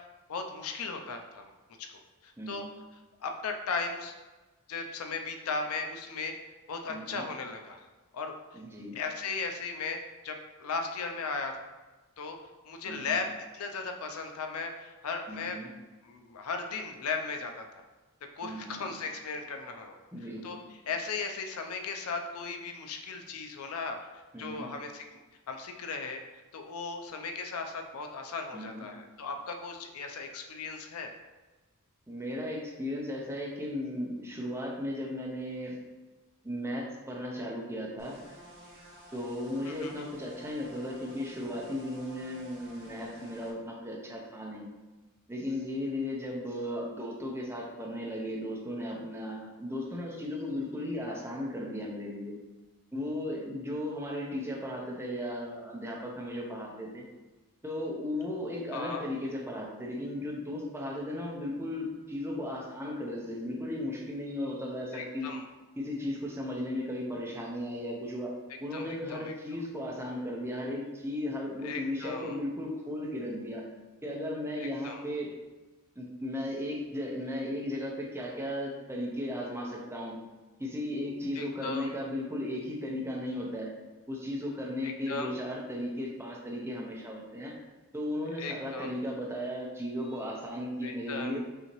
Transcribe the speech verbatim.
बहुत मुश्किल होता था मुझको। तो हुँ। आफ्टर टाइम्स जब समय बीता मैं उसमें बहुत हुँ, अच्छा हुँ। होने लगा और जी। ऐसे ही ऐसे ही मैं जब लास्ट ईयर में आया तो मुझे हुँ, हुँ। लैब इतना ज़्यादा पसंद था, मैं हर हुँ, मैं हुँ। उम, हर दिन लैब में जाता था, तो कोई हुँ, कौन हुँ। सा एक्सपेरिमेंट करना हो। तो बिल्कुल। ऐसे ही ऐसे ही समय के साथ कोई भी मुश्किल चीज़ हो ना, हुँ, जो हमें हुँ। सीख हम सीख रहे हैं, तो वो समय के साथ-साथ बहुत आसान हो हुँ, जाता हुँ। है। तो आपका कुछ ऐसा एक्सपीरियंस है? मेरा एक्सपीरियंस ऐसा है कि उम, शुरुआत में जब मैंने मैथ्स पढ़ना चालू किया था, तो हुँ, मुझे हुँ। उतना कुछ अच्छा नहीं लगता था क्योंकि शुरुआती दिनों में मैथ्स मेरा उतना कुछ अच्छा था नहीं। लेकिन धीरे-धीरे जब दोस्तों के साथ पढ़ने लगे, दोस्तों ने अपना दोस्तों ने उस चीज़ों को बिल्कुल ही आसान कर दिया मेरे लिए। वो जो हमारे टीचर पढ़ाते थे या अध्यापक हमें जो पढ़ाते थे, तो वो एक हाँ, अलग हाँ। तरीके से पढ़ाते थे, लेकिन जो दोस्त पढ़ाते थे ना, वो बिल्कुल चीज़ों को आसान कर देते थे, बिल्कुल ही मुश्किल नहीं होता था ऐसा कि एकदम, किसी चीज़ को समझने में कभी परेशानी आई या कुछ हुआ। एकदम, उन्होंने हर एकदम, एकदम, चीज़ को आसान कर दिया, हर एक चीज़, हर उस विषय को एकदम, बिल्कुल खोल के रख दिया कि अगर मैं यहाँ एकदम। पे उम, मैं एक ज मैं एक जगह पे क्या-क्या तरीके आज़मा सकता हूँ। किसी एक चीज़ को करने एकदम, का बिल्कुल एक ही तरीका नहीं होता है। उस चीज़ को करने के एकदम, दो चार तरीके, पाँच तरीके हमेशा होते हैं। तो उन्होंने सारा एकदम, तरीका बताया, चीज़ों को आसान किए मेरे लिए। एकदम,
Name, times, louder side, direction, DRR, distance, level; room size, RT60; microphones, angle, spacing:
voice 1, 0.0-1.5 1.9-2.7 3.2-4.1 4.7-6.3 6.7-7.9 8.1-8.6 8.9-10.0 10.2-11.5 12.2-12.4 12.7-13.3 13.5-15.6 16.0-17.6 18.4-20.0 20.4-20.6 20.9-24.0 24.4-25.0 25.5-26.2 26.5-31.1 39.7-40.1 58.7-59.0 64.9-65.4 68.7-69.3 71.6-72.4 74.6-75.0 81.3-81.9 84.8-85.3 88.4-88.9 90.8-91.3, left 4 dB, 75° left, 4 dB, 0.5 m, -37 dB
voice 2, 6.9-7.2 8.5-9.0 12.9-13.2 15.3-15.7 18.4-18.9 20.1-20.6 24.3-24.7 28.5-28.8 32.1-35.8 36.4-38.2 39.1-44.6 45.3-52.4 52.9-57.0 57.6-65.3 65.8-68.3 68.6-73.6 74.0-75.3 76.0-80.1 80.6-83.7 84.1-87.5 87.9-91.4, left 1 dB, 10° right, -2 dB, 0.7 m, -36 dB
sound 1, 38.0-43.5, equal, 60° right, 1.5 m, -52 dB
5.6 x 2.8 x 3.0 m, 1.2 s
head